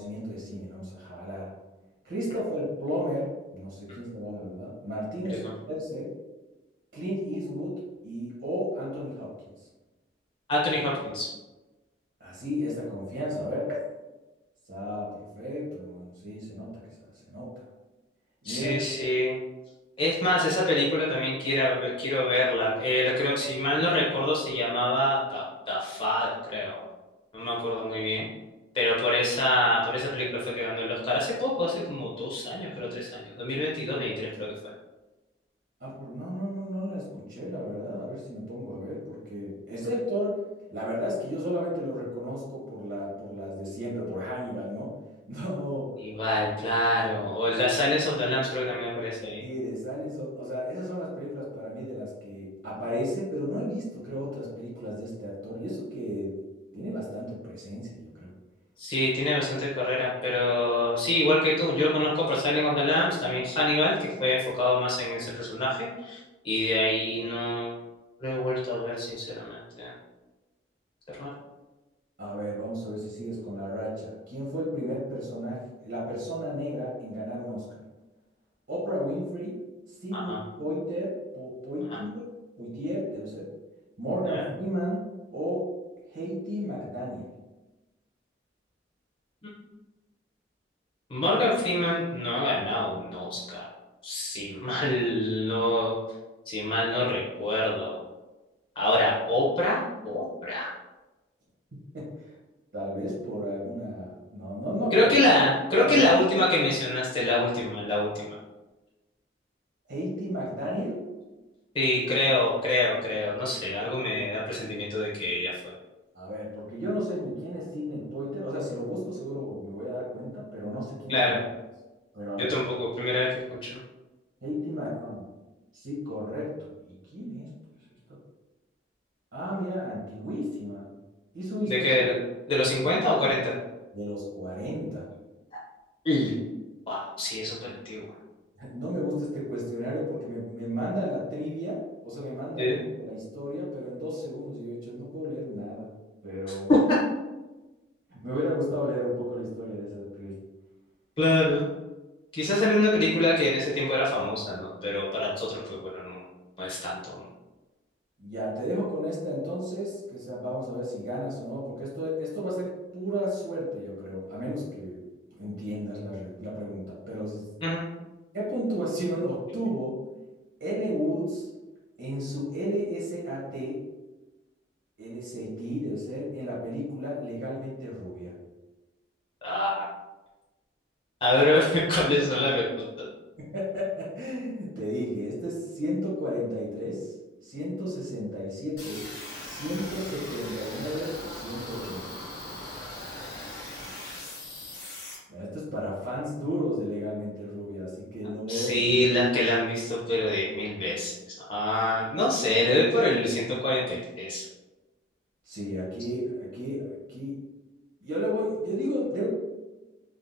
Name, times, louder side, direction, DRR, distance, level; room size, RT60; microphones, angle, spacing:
voice 1, 0.0-1.5 2.0-6.1 6.9-7.8 8.0-9.3 12.2-13.8 14.7-16.7 17.0-17.5 18.4-18.8 35.8-40.4 40.7-44.9 45.3-45.9 49.4-56.3 56.7-58.3 72.2-77.8 78.7-79.6 79.9-82.2 82.6-83.5 84.0-85.0 85.3-85.7 86.1-87.3 101.9-102.3 102.7-105.3 105.8-106.0 109.9-111.0 116.1-121.3 122.1-122.5 124.4-125.2 125.7-127.5 129.3-130.9 131.3-131.9 132.6-132.7 132.9-133.0 133.9-135.1 138.6-145.9 146.2-146.7 148.1-150.3 158.2-165.0 165.4-167.4 168.3-170.0 170.6-171.5 172.0-173.8 175.0-178.3 183.4-187.1 187.4-189.0 189.4-192.2 195.3-198.9 205.4-207.4 208.0-209.3, equal, 75° right, -6 dB, 0.9 m, -33 dB
voice 2, 10.5-11.3 18.4-19.4 20.0-26.8 27.3-28.2 28.7-34.5 46.0-49.4 58.8-67.7 68.2-69.9 71.1-71.3 80.1-80.4 84.3-84.4 91.1-93.6 94.0-95.9 96.5-97.9 98.8-100.7 104.9-108.4 111.7-115.6 121.1-121.4 122.5-123.8 131.7-132.1 132.5-133.5 136.0-136.4 136.9-138.1 142.6-142.8 146.7-147.0 151.2-151.6 152.3-156.2 156.6-157.2 167.6-167.8 179.4-179.8 181.2-183.1 198.5-201.1 201.5-204.5, left 1 dB, 30° left, -6 dB, 0.6 m, -26 dB
sound 1, 188.8-195.1, left 1 dB, 60° left, 1.0 m, -40 dB
3.6 x 2.0 x 2.5 m, 1.1 s
head